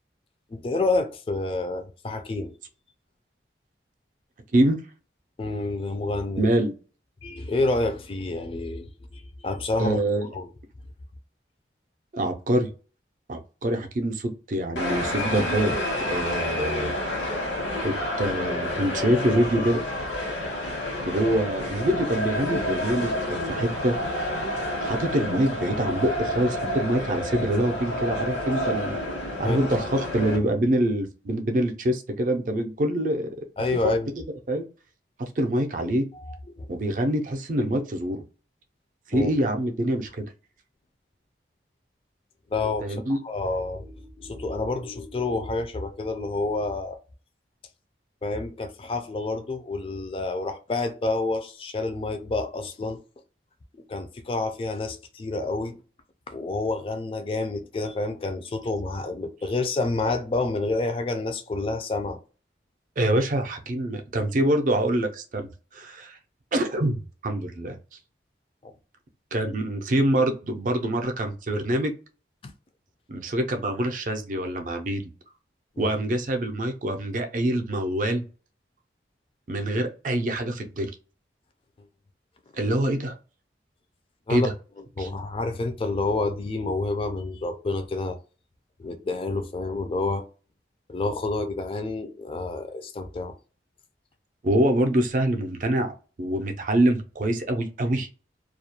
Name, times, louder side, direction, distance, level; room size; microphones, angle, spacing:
voice 1, 0.5-2.5 5.4-6.4 7.2-10.0 10.3-10.5 29.4-29.7 33.6-34.1 36.1-36.7 39.1-39.3 42.5-42.8 43.2-47.0 48.2-53.0 53.7-55.8 56.3-62.2 68.6-68.7 72.4-72.5 75.8-75.9 84.3-84.5 85.0-88.2 88.8-90.2 90.9-93.3, left 3 dB, 30° left, 0.3 m, -28 dB
voice 2, 6.4-6.7 9.8-10.3 12.1-12.7 13.3-15.8 16.1-16.9 17.8-19.8 21.0-24.0 24.8-29.0 29.4-33.3 33.8-33.9 34.5-34.7 35.2-36.1 36.7-38.2 39.1-40.3 42.8-43.2 63.0-65.5 65.7-66.2 66.5-67.8 69.3-71.9 73.1-75.0 75.8-78.2 79.5-80.9 82.5-83.1 84.3-84.5 85.0-85.1 94.4-95.9 96.2-98.1, right 1 dB, 45° right, 0.4 m, -25 dB
sound 1, 14.8-30.4, left 1 dB, 90° left, 1.0 m, -29 dB
2.3 x 2.1 x 2.8 m
head